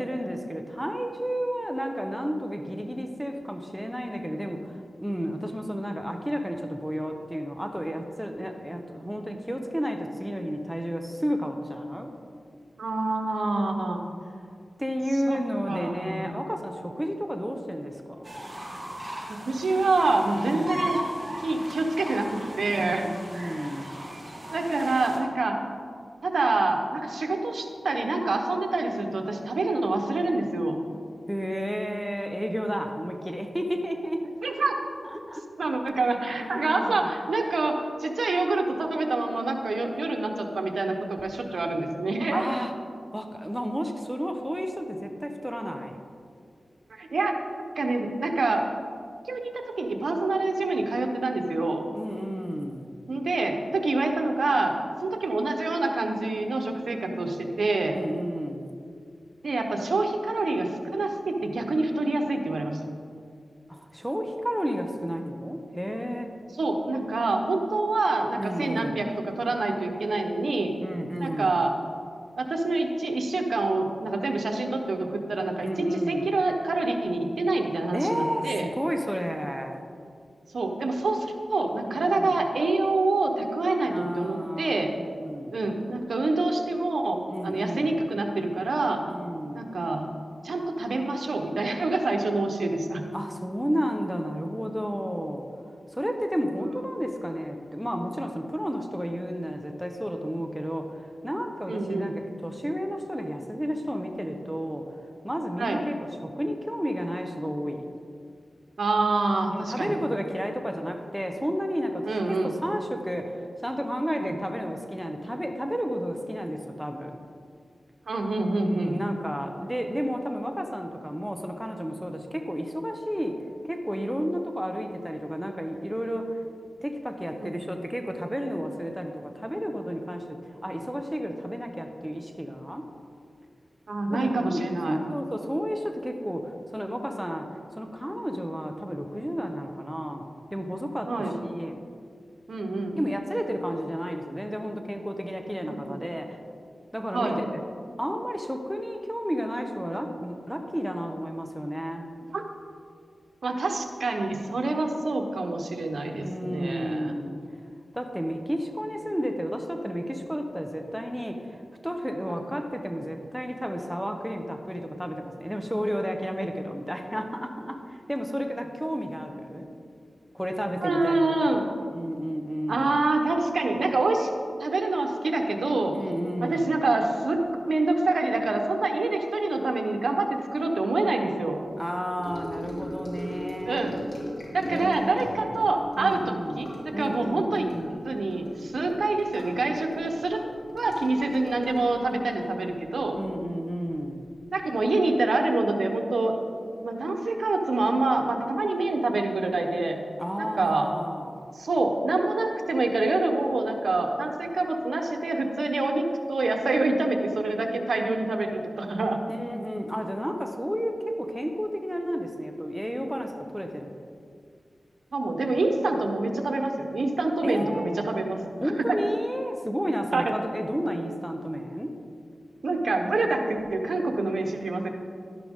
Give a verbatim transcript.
るんですけど、体重はなんかなんとかギリギリセーフかもしれないんだけど、でも、うん、私もそのなんか明らかにちょっとぼよっていうの、あとやつやや本当に気をつけないと次の日に体重がすぐ変わっちゃうあっていうのでね、若さん食事とかどうしてるんですか？食事はもう全然気、気をつけてなくて、うん、だからなんかただなんか仕事したりなんか遊んでたりすると私食べるの忘れるんですよ。へえ、営業だ、思いっきり。なのだから朝なんかちっちゃいヨーグルト食べたままなんかよ夜になっちゃったみたいなことがしょっちゅうあるんですね。ああ、まあ、もしそれはそういう人って絶対太らない。いやなんかね、なんか東京にいた時にパーソナルジムに通ってたんですよ。うんうん、で時言われたのが、その時も同じような感じの食生活をしてて、うん、でやっぱ消費カロリーが少なすぎて逆に太りやすいって言われました。消費カロリーが少ないの？へえ。そう、なんか本当はなんか千何百とか取らないといけないのに、うんうん、なんか私の 1, いっしゅうかんをなんか全部写真撮って送ったらなんかいちにちせんキロカロリーにいってないみたいな話になって、えー、すごいそれ。そう、でもそうするとなんか体が栄養を蓄えないとって思って、うん、なんか運動しても、うん、あの痩せにくくなってるから、うん、なんかちゃんと食べましょうみたいなのが最初の教えでした。あ、そうなんだ、なるほど。それってでも本当なんですかね。まあもちろんそのプロの人が言うんなら絶対そうだと思うけど、なんか私なんか年上の人で痩せてる人を見てると、まずみんな結構食に興味がない人が多い。ああ、食べることが嫌いとかじゃなくて、そんなになんか私結構さん食ちゃんと考えて食べるのが好きなんで、食べ食べることが好きなんですよ多分。なんかででも多分若さんとかもその彼女もそうだし、結構忙しい、結構いろんなとこ歩いてたりとか、なんかいろいろテキパキやってる人って結構食べるのを忘れたりとか、食べることに関してあ忙しいけど食べなきゃっていう意識があないかもしれない。そうそう、そういう人って結構、その若さん、その彼女は多分ろくじゅう代なのかな。でも細かったし、はい、うんうん、でもやつれてる感じじゃないんですよ。全然本当健康的な綺麗な方で、だから見てて、はい、あんまり食に興味がない人はラッ、ラッキーだなと思いますよね。まあ確かにそれはそうかもしれないですね。だってメキシコに住んでて、私だったらメキシコだったら絶対に太るの分かってても絶対に多分サワークリームたっぷりとか食べてますね。でも少量で諦めるけどみたいな。でもそれが興味がある。これ食べてみたいな。ああ、確かになんか美味しい食べるのは好きだけど、うんうん、私なんかすっごい面倒くさがりだから、そんな家で一人のために頑張って作ろうって思えないんですよ。ああ、なるほどね。うん。だから誰かと会うとき、だからもう本当に数回ですよね。外食するは気にせずに何でも食べたいの食べるけど、うんうんうん、なんかもう家に行ったらあるもので本当、まあ、炭水化物もあんま、まあ、たまに麺食べるぐらいで、なんか。そう、何もなくてもいいから夜もなんか炭水化物なしで普通にお肉と野菜を炒めてそれだけ大量に食べるとか。うんうん、あ、じゃあなんかそういう結構健康的なあれなんですね。やっぱ栄養バランスが取れてる。あ、もうでもインスタントもめっちゃ食べますよ。インスタント麺とかめっちゃ食べます。えー、本当にすごいなそれ。え、どんなインスタント麺？なんかブルダックっていう韓国の麺知りません？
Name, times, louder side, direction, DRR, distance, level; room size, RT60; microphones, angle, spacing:
voice 1, 0.0-12.1 14.8-18.2 20.3-20.9 22.8-23.9 31.3-34.2 35.1-35.4 36.4-37.1 42.3-42.7 43.1-46.0 51.9-52.9 57.9-58.7 63.7-66.3 68.4-69.0 70.8-71.5 75.6-76.3 77.9-79.8 81.8-82.4 83.9-85.6 87.3-88.0 89.1-89.7 93.1-95.4 95.9-100.9 101.2-104.9 105.2-106.0 106.2-107.8 109.5-117.2 118.6-123.4 123.7-126.4 126.8-132.9 134.1-140.2 140.5-141.8 142.9-146.4 146.9-147.6 148.0-152.1 156.2-157.4 157.9-169.7 170.3-172.9 175.9-176.7 181.8-183.8 184.7-185.6 186.0-186.7 186.9-187.9 193.2-194.2 200.2-201.4 209.3-214.0 217.4-218.0 218.6-221.9, equal, 5° right, 4 dB, 1.1 m, -32 dB
voice 2, 12.8-14.0 15.3-15.4 15.7-16.2 19.3-21.0 21.4-23.1 24.5-25.6 26.2-30.8 34.4-34.8 35.6-42.4 46.9-47.3 47.7-48.6 49.2-51.8 53.1-54.8 55.0-58.0 59.4-62.8 66.6-70.7 71.2-71.7 72.4-78.7 80.5-84.9 85.5-89.0 89.5-90.1 90.4-93.0 101.7-102.1 105.6-105.8 108.8-110.0 112.0-112.5 114.2-114.3 118.1-119.0 127.4-127.5 133.9-135.0 141.1-141.3 142.5-143.0 145.6-146.0 147.1-147.4 152.3-152.4 153.4-157.1 170.8-171.7 172.7-174.3 174.6-175.9 176.4-181.6 183.6-183.9 184.5-187.7 188.0-190.4 190.7-193.2 194.5-196.3 196.8-200.0 200.4-200.9 201.6-209.2 215.1-218.4 218.9-219.0 220.1-220.3 222.6-224.9, right 2 dB, 80° right, 3 dB, 1.1 m, -26 dB
sound 1, 18.2-25.2, right 1 dB, 25° right, 2.6 m, -37 dB
Gurgling / Sink (filling or washing) / Trickle dribble, 182.2-193.8 194.1-194.4 194.7-194.8, equal, 65° left, 3.0 m, -38 dB
12.0 x 11.5 x 3.8 m, 2.2 s
cardioid pair, 55°, 0 cm